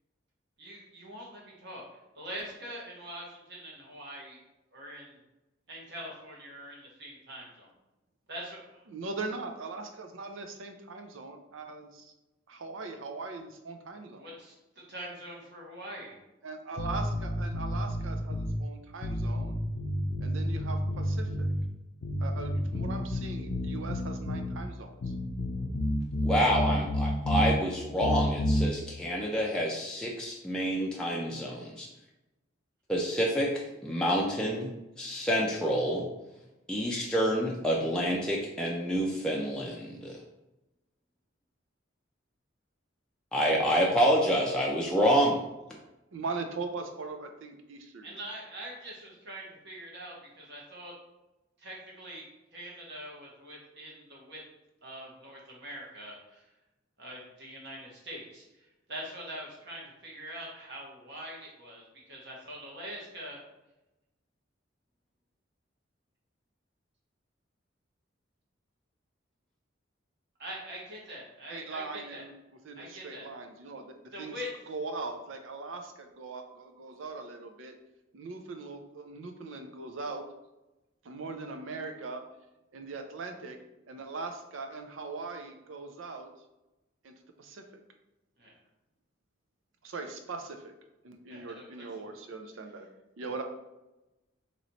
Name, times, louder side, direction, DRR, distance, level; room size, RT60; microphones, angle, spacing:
voice 1, 0.6-4.4 4.7-5.1 5.7-7.7 8.3-8.9 13.9-16.2 48.0-50.9 51.6-52.2 52.5-54.4 54.8-56.4 57.0-63.4 70.4-72.2 72.7-73.3 74.1-74.5 88.4-88.6 91.3-91.8, equal, 60° right, -3 dB, 1.2 m, -43 dB
voice 2, 8.9-12.1 12.5-14.2 16.4-19.6 20.2-21.5 22.2-25.1 46.1-48.1 71.5-72.4 72.6-74.4 74.7-77.7 78.1-80.3 81.0-82.2 82.7-83.6 83.9-86.3 87.0-87.6 89.8-90.7 91.0-92.9 93.2-93.4, right 3 dB, 85° right, 6 dB, 0.6 m, -40 dB
sound 1, 16.8-18.6 19.0-21.6 22.0-24.6 25.0-27.6 28.0-28.7, left 1 dB, 65° left, 0.5 m, -30 dB
voice 3, 26.2-31.9 32.9-36.1 36.7-40.2 43.3-45.4, equal, 5° left, -3 dB, 0.4 m, -28 dB
3.1 x 2.9 x 4.0 m, 0.98 s
head